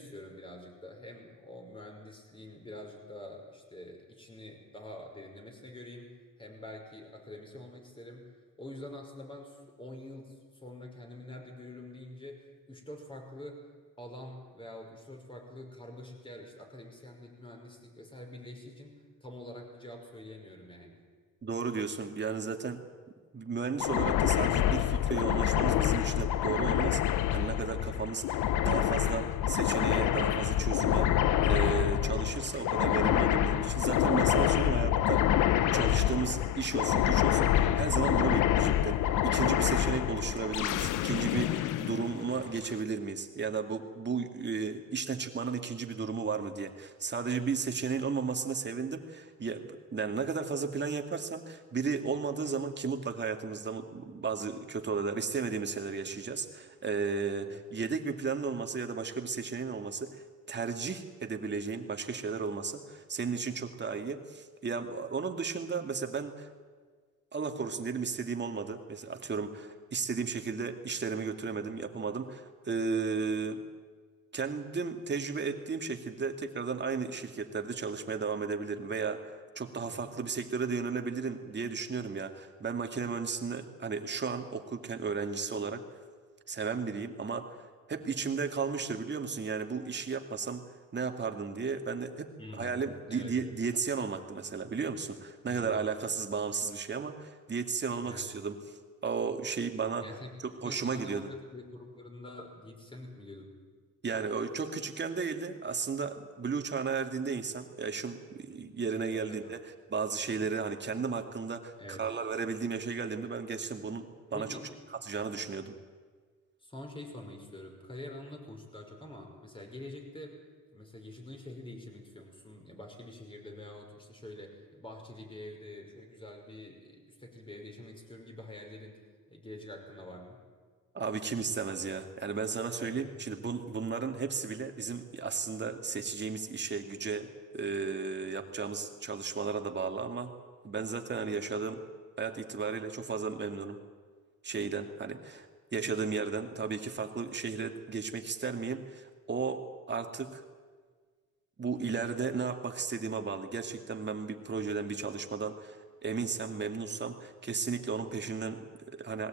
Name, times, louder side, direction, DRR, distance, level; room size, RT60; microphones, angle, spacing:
voice 1, 0.0-13.6 14.0-21.0 27.8-28.0 42.3-42.5 56.0-56.5 57.4-57.6 79.7-80.2 92.4-93.5 95.5-96.2 98.0-98.3 100.0-100.3 100.6-103.5 108.5-108.6 109.0-109.5 111.8-112.1 114.3-114.8 116.6-120.4 120.7-130.4 132.7-133.2, left 1 dB, 15° left, 3 dB, 5.6 m, -46 dB
voice 2, 21.4-22.8 23.3-27.0 27.3-31.1 31.4-35.2 35.7-66.5 67.3-73.6 74.3-85.9 86.5-87.6 87.9-90.7 90.9-98.6 99.0-100.1 100.6-101.3 104.0-114.5 115.0-115.7 130.9-140.3 140.6-141.8 142.2-143.8 144.4-145.5 145.7-150.4 151.6-159.3, right 5 dB, 35° right, 6 dB, 2.3 m, -34 dB
sound 1, 23.8-42.7, left 11 dB, 85° left, 0.9 m, -27 dB
21.0 x 17.5 x 9.0 m, 1.6 s
cardioid pair, 90°, 30 cm